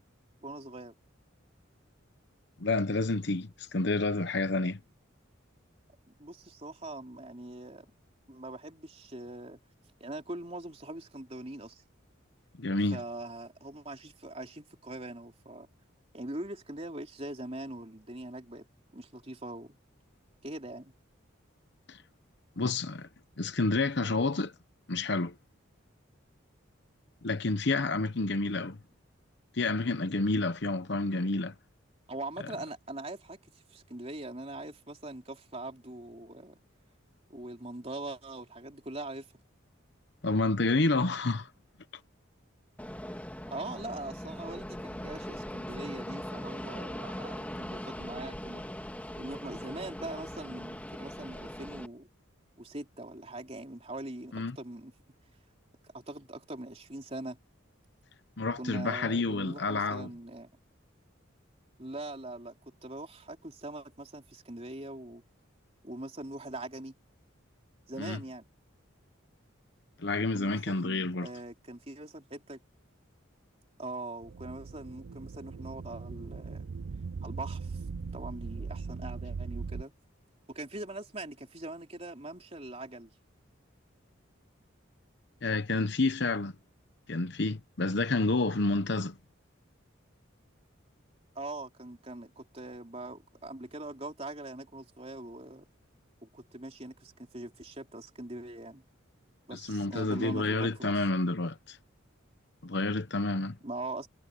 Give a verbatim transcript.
وانا صغير. لا انت لازم تيجي اسكندريه دلوقتي حاجه تانية. بص الصراحة يعني ما بحبش، يعني انا كل معظم صحابي اسكندرانيين اصلا، جميل. فهم عايشين في عايشين في القاهرة هنا، ف يعني بيقولوا لي اسكندرية مبقتش زي زمان، والدنيا هناك بقت مش لطيفة وكده يعني. بص، اسكندريه كشواطئ مش حلو، لكن فيها اماكن جميله قوي. فيها اماكن جميله وفيها مطاعم جميله. هو عامة أنا أنا عارف حاجات كتير في اسكندرية، يعني أنا عارف مثلا كفر عبده و- والمنظرة والحاجات دي كلها عارفها. طب ما انت جميل اهو. اه لا، اصل انا والدي كان راشق اسكندريه دي، فاهم؟ كنت باخد معاه ونروح زمان بقى، مثلا من مثلا من ألفين وستة ولا حاجه، يعني من حوالي مم. اكتر من اعتقد اكتر من عشرين سنه. ما رحتش كنا بحري بنروح والقلعه. مثلا، لا لا لا، كنت بروح اكل سمك مثلا في اسكندريه و... ومثلا نروح العجمي زمان مم. يعني. العجمي كنا زمان كان مثلا، غير برضه. آه، كان في مثلا حته، اه وكنا مثلا ممكن مثلا نروح نقعد على ال- على البحر. طبعا دي احسن قعده يعني وكده. وكان في زمان، اسمع ان كان في زمان كده ممشى العجل. آه كان في فعلا. كان في، بس ده كان جوه في المنتزه. اه كان كان كنت ب... قبل كده اجرت عجله هناك وانا صغير و... وكنت ماشي هناك في اسكن- في في الشارع بتاع اسكندريه يعني. بس بس آه، المنتزه كنا دي بنقعد ناكل اتغيرت اكل بس. تماما دلوقتي. اتغيرت تماما. ما هو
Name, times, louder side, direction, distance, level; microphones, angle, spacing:
voice 1, 0.4-1.0 6.2-7.9 8.3-9.6 10.0-11.8 12.9-15.7 16.1-18.7 18.9-19.8 20.4-20.9 32.1-36.6 37.3-39.3 43.5-48.6 49.1-52.1 52.6-54.9 55.9-57.4 58.6-60.5 61.8-62.6 62.8-65.2 65.8-66.9 67.9-68.5 70.3-72.6 73.8-76.7 77.2-77.8 78.1-79.9 80.5-83.1 91.4-95.7 96.2-98.8 99.5-100.9 103.6-104.1, right 2 dB, 30° right, 3.7 m, -42 dB
voice 2, 2.6-4.8 12.6-13.0 21.9-22.0 22.6-23.1 23.4-24.5 24.9-25.4 27.2-28.8 29.5-31.5 40.2-41.5 54.3-54.6 58.4-60.1 68.0-68.2 70.0-71.3 85.4-86.5 87.1-89.2 99.5-101.8 102.6-103.6, left 3 dB, 55° left, 0.9 m, -29 dB
Fixed-wing aircraft airplane, 42.8-51.9, equal, 5° left, 2.2 m, -40 dB
sound 1, 74.2-79.8, right 4 dB, 70° right, 0.5 m, -39 dB
head